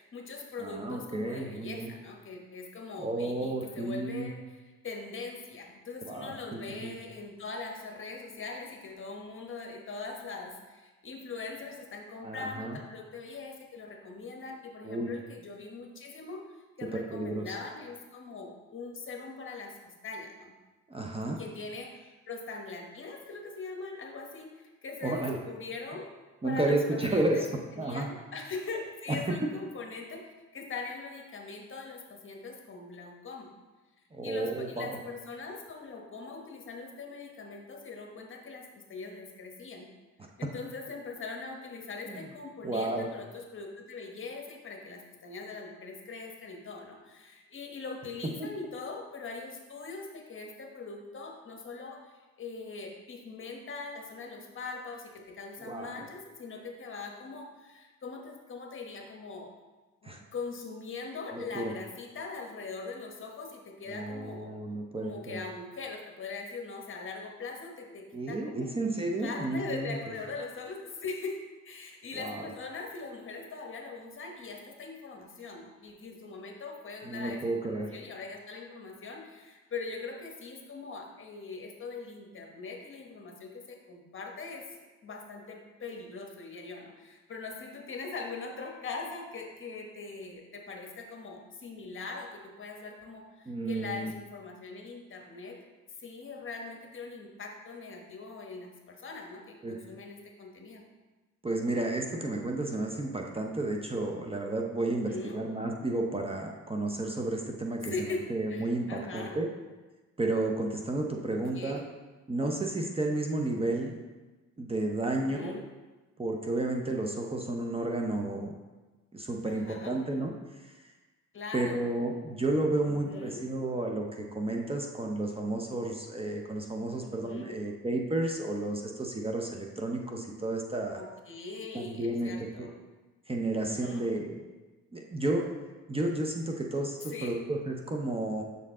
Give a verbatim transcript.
muchos Ah, productos como de okey, muy belleza, bien. ¿no? Que que es como y y Oh, que se sí. vuelven tendencia. Entonces, uno Guau, los sí, sí, sí. ve en todas las redes sociales y que todo mundo, eh, todas las influencers están comprando tal Ajá. producto de belleza y que lo recomiendan. Y, por ejemplo, el que Uy. yo vi muchísimo que Superpeligroso. recomendaban es como un serum para las pestañas, ¿no? Que Ajá. tiene prostaglandinas, creo que se llaman, algo así, que se Órale. descubrieron Nunca para había los escuchado pacientes eso. que tenían Ajá. sí, es un componente que está en el medicamento de los pacientes con glaucoma. Y los pa Oh, y las guau. personas con glaucoma utilizando este medicamento se dieron cuenta que las pestañas les crecían. Entonces, empezaron a utilizar este componente con Guau. otros productos de belleza y para que las pestañas de las mujeres crezcan y todo, ¿no? Y y lo utilizan y todo, pero hay estudios de que este producto no solo, eh, pigmenta la zona de los párpados y que te causa manchas, Guau. sino que te va como, ¿cómo te cómo te diría? Como consumiendo la Okey. grasita de alrededor de los ojos y te queda como No, no puede como que ser. agujeros, te podría decir, ¿no? O sea, a largo plazo te te quita ¿Qué? ¿Es en como serio? No carne de de alrededor inventes. de los ojos sí. Y las Guau. personas y las mujeres todavía lo usan y ya está esta información. Y y en su momento fue No una lo puedo desinformación y creer. ahora ya está la información. Pero yo creo que sí es como, eh, esto del Internet y la información que se comparte es bastante peligroso, diría yo, ¿no? Pero no sé si tú tienes algún otro caso que que te te parezca como similar o que tú puedas ver como que la Mm. desinformación en Internet sí realmente tiene un impacto negativo en las personas, ¿no? Que Pues consumen este contenido. Pues mira, esto que me cuentas se me hace impactante. De hecho, la verdad voy a investigar Ujú. más, digo, para conocer sobre este tema que se me Sí. hace muy Ajá. impactante. Pero contestando a tu pregunta, Okey. no sé si esté al mismo nivel de daño, Ujú. porque obviamente los ojos son un órgano Ajá. superimportante, ¿no? Claro. Pero yo lo veo muy Ujú. parecido a lo que comentas con los famosos, eh, con los famosos, perdón, Ujú. eh, vapers o los estos cigarros electrónicos y toda esta Okey, es también, este, ge cierto. generación Ujú. de de yo yo yo siento que todos estos Sí. productos es como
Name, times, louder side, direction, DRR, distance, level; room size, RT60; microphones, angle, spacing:
voice 1, 0.0-20.5 21.4-26.1 26.4-27.4 27.7-33.5 34.2-39.9 40.4-59.5 60.0-64.6 65.0-68.8 69.2-71.4 71.6-84.6 85.0-95.6 96.0-100.8 104.9-105.4 107.8-108.2 108.5-109.4 111.3-111.8 115.1-115.6 119.4-120.0 121.3-121.8 122.9-123.4 127.0-127.6 130.9-132.8 133.5-134.1 137.1-137.4, left 4 dB, 40° left, 1 dB, 1.1 m, -41 dB
voice 2, 0.6-1.9 3.0-4.3 6.1-6.9 12.2-12.8 14.8-15.1 17.1-17.6 20.9-21.4 25.0-25.4 26.4-27.5 27.8-28.1 29.1-29.4 34.1-35.0 40.2-40.3 42.1-42.2 42.6-43.1 55.6-56.1 60.0-60.2 61.3-61.7 63.9-65.4 68.1-70.0 72.1-72.4 77.0-77.9 93.5-94.1 99.6-99.8 101.4-109.5 110.2-111.8 112.3-114.0 114.6-115.6 116.2-118.5 119.1-120.9 121.5-131.0 131.7-132.7 133.3-134.4 134.9-135.5 135.9-138.4, right 2 dB, 20° right, 1 dB, 0.7 m, -32 dB
6.8 x 4.5 x 3.7 m, 1.2 s
cardioid pair, 90°, 30 cm